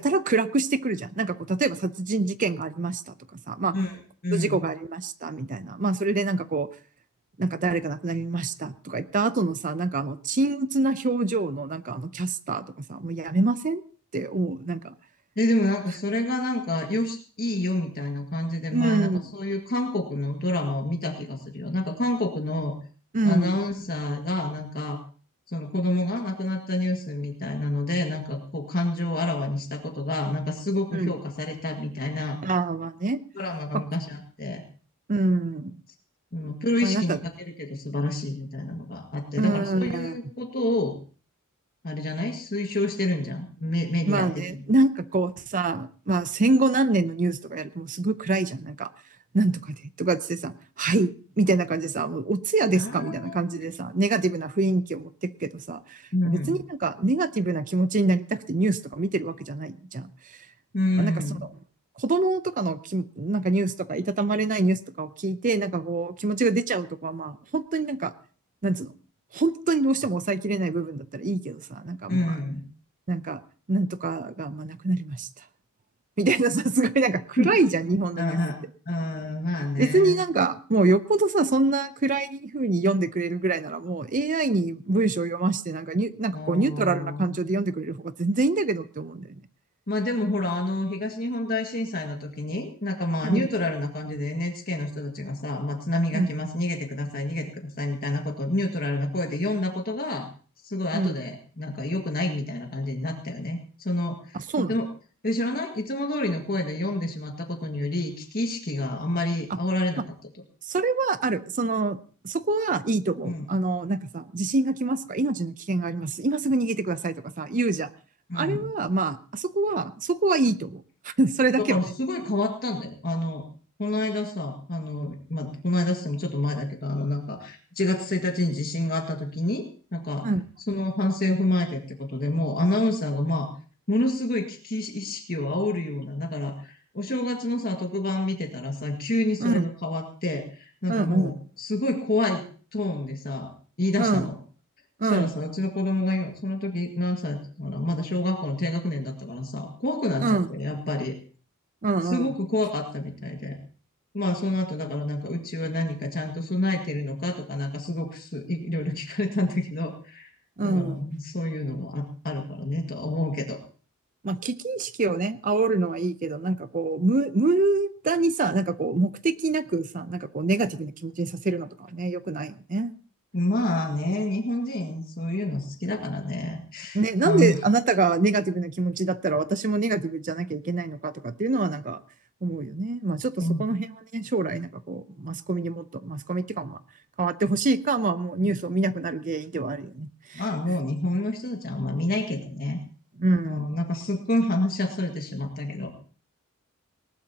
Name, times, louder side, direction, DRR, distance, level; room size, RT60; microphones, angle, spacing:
voice 1, 0.0-3.1 3.5-3.8 4.3-6.7 7.4-13.8 14.1-14.9 18.7-19.2 23.1-23.6 30.9-31.2 32.4-33.2 33.7-33.8 35.1-35.8 36.8-37.2 39.4-40.2 44.1-48.9 49.3-60.1 61.0-61.1 62.0-68.1 68.6-68.9 69.3-72.3 73.1-73.4 73.7-75.3 76.2-78.4 79.8-89.3 93.2-93.5 96.1-96.3 100.9-101.1 104.5-104.7 110.6-112.0 112.2-117.9 118.3-121.8 130.2-130.4 139.4-139.7 140.9-141.3 144.0-144.3 145.0-145.3 150.2-150.5 151.8-152.4 160.6-161.0 164.2-172.9 176.9-182.0 182.4-186.8 187.2-190.4 193.2-193.7, right 3 dB, 35° right, 13 dB, 0.6 m, -25 dB
voice 2, 4.2-4.6 15.4-22.8 23.2-25.0 25.5-32.4 33.4-34.6 36.3-41.0 41.8-44.4 52.7-53.6 56.1-56.5 60.7-61.4 72.1-72.6 77.4-77.5 78.2-78.6 78.9-80.2 86.3-87.3 89.9-100.3 100.6-104.4 104.7-104.9 105.2-110.0 113.2-113.5 118.3-118.6 121.6-123.4 123.8-130.3 130.7-133.5 133.9-142.5 142.7-143.5 143.8-144.4 145.0-151.2 152.0-153.6 154.1-160.3 160.6-163.6 173.3-177.6 183.4-183.6 190.3-192.8 193.4-196.0, left 1 dB, 45° left, 2 dB, 1.8 m, -28 dB
19.5 x 18.5 x 2.9 m, 0.39 s
head